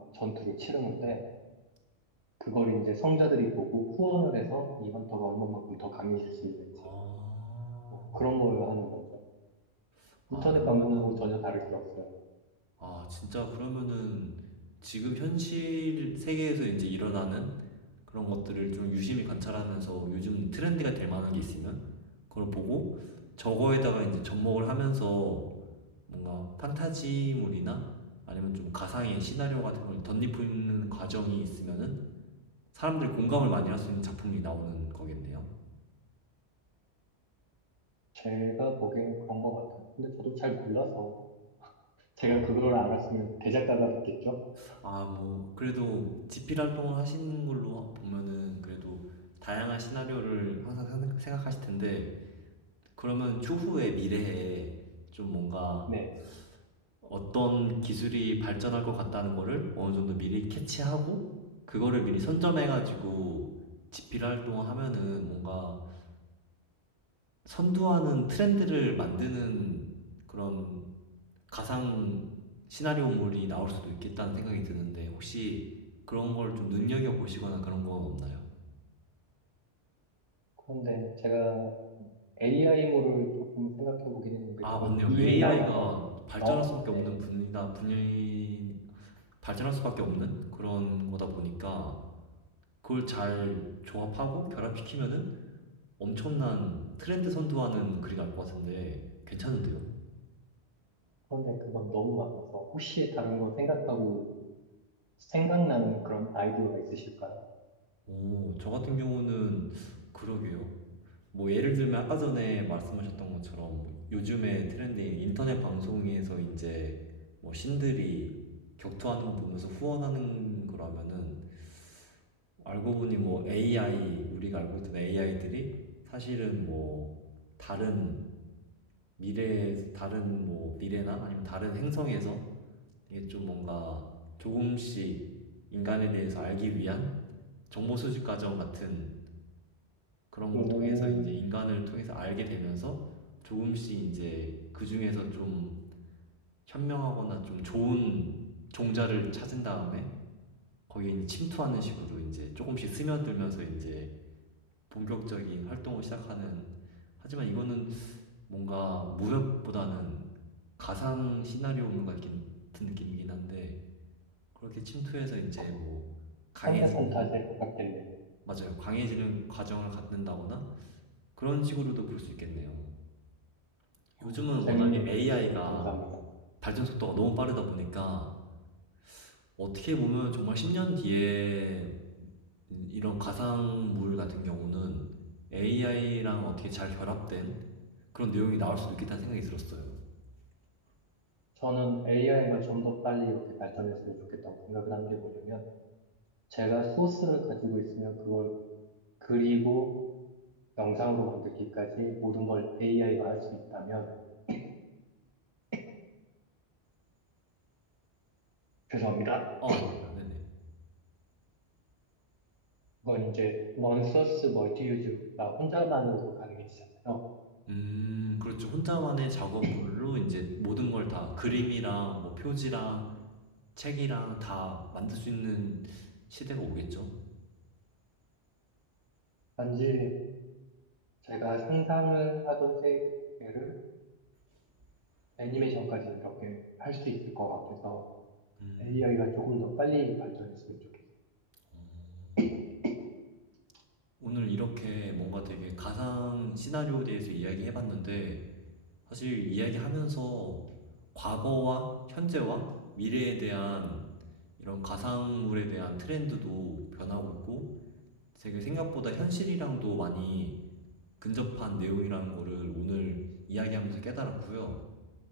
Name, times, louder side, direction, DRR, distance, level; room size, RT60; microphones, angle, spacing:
voice 1, 0.1-1.2 2.4-6.7 7.9-9.0 10.3-12.1 38.2-41.1 42.2-44.4 55.9-56.1 80.7-81.7 82.0-82.1 82.4-83.3 83.6-85.9 86.4-87.0 101.3-104.3 105.3-107.4 140.5-141.2 166.6-168.1 174.2-174.4 174.7-175.1 175.4-176.2 191.6-194.1 194.4-195.6 196.5-198.5 199.2-199.9 200.8-203.4 203.7-204.1 204.5-204.6 208.9-209.8 213.0-216.6 217.1-217.2 219.6-219.8 229.6-230.1 231.2-233.0 233.4-233.7 235.4-238.0 238.8-240.8 242.4-242.5 242.8-243.0, right 2 dB, 25° right, 2 dB, 1.7 m, -30 dB
voice 2, 6.8-8.1 10.0-11.2 12.8-14.3 14.8-17.7 18.1-21.9 22.3-23.1 23.4-25.5 26.1-28.0 28.3-32.1 32.7-35.5 42.2-42.4 44.6-49.1 49.4-52.1 53.0-54.7 55.1-55.9 56.3-56.4 57.0-61.3 61.7-63.5 63.9-66.0 67.4-69.9 70.3-70.9 71.5-72.3 72.7-75.7 76.1-78.4 84.6-89.1 89.4-92.1 92.8-95.4 96.0-99.9 108.1-110.7 111.3-117.0 117.4-118.4 118.8-122.1 122.6-127.1 127.6-128.2 129.2-132.5 133.1-134.1 134.4-135.2 135.7-137.3 137.7-139.1 140.3-143.1 143.4-145.7 146.7-148.3 148.7-150.2 150.9-154.1 154.9-156.7 157.2-158.2 158.5-160.2 160.8-162.5 162.7-163.8 164.6-166.1 166.5-167.3 168.5-170.9 171.4-172.9 174.2-175.9 176.6-178.3 179.0-182.3 182.7-185.1 185.5-187.6 188.1-190.0 209.6-209.9 210.1-210.4 217.7-223.1 223.8-227.1 238.6-239.0 241.7-242.4 244.2-248.4 249.1-250.7 251.1-254.1 254.6-257.8 258.4-260.6 261.2-263.2 263.5-264.8, right 1 dB, 85° right, 3 dB, 2.9 m, -33 dB
24.5 x 12.5 x 8.7 m, 1.2 s
omnidirectional pair, 1.1 m